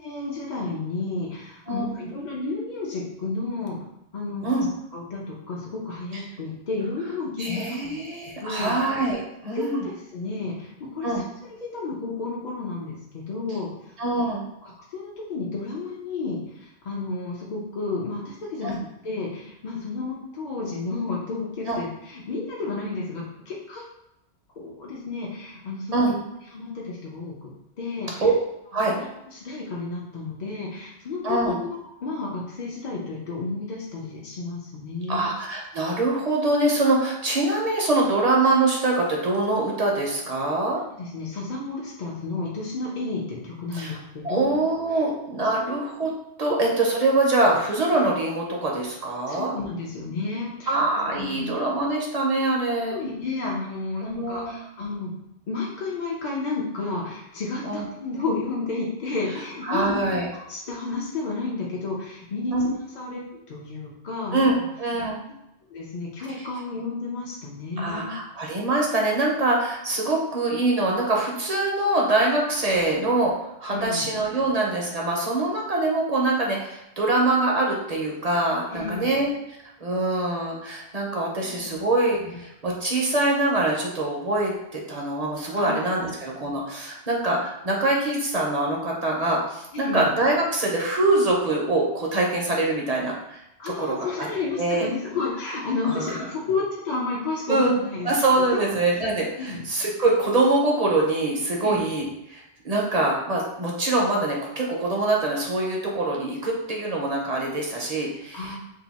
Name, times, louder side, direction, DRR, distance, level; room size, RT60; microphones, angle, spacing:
voice 1, 0.0-3.8 4.1-4.7 4.9-8.0 8.4-8.7 9.5-14.0 14.9-18.8 19.0-23.8 24.6-26.2 26.5-27.5 27.8-28.3 28.7-31.8 32.0-35.3 40.9-44.6 44.9-45.0 45.4-45.8 49.3-51.5 52.9-55.1 55.5-60.0 60.3-63.2 63.5-64.7 65.7-68.2 73.7-74.0 78.7-79.2 81.4-81.8 82.2-82.4 85.5-86.1 89.7-90.1 93.6-98.1 98.5-98.8 99.4-99.6 101.6-101.8 108.3-108.6, left 3 dB, 50° left, -4 dB, 0.7 m, -32 dB
voice 2, 1.7-2.1 4.4-4.7 7.4-9.8 11.0-11.2 14.0-14.4 18.6-18.8 21.7-21.8 25.9-26.1 28.2-28.3 28.7-28.9 31.2-31.6 35.1-40.8 43.7-44.0 44.2-46.1 46.4-49.5 50.7-53.0 54.0-54.5 57.6-57.8 59.6-60.3 62.5-62.7 64.3-64.5 64.8-65.2 66.4-66.5 67.8-73.3 73.6-93.4 93.8-94.3 94.6-94.9 95.8-96.2 97.5-97.8 98.0-108.6, right 2 dB, 40° right, -2 dB, 0.6 m, -24 dB
2.8 x 2.6 x 4.1 m, 0.86 s
omnidirectional pair, 1.1 m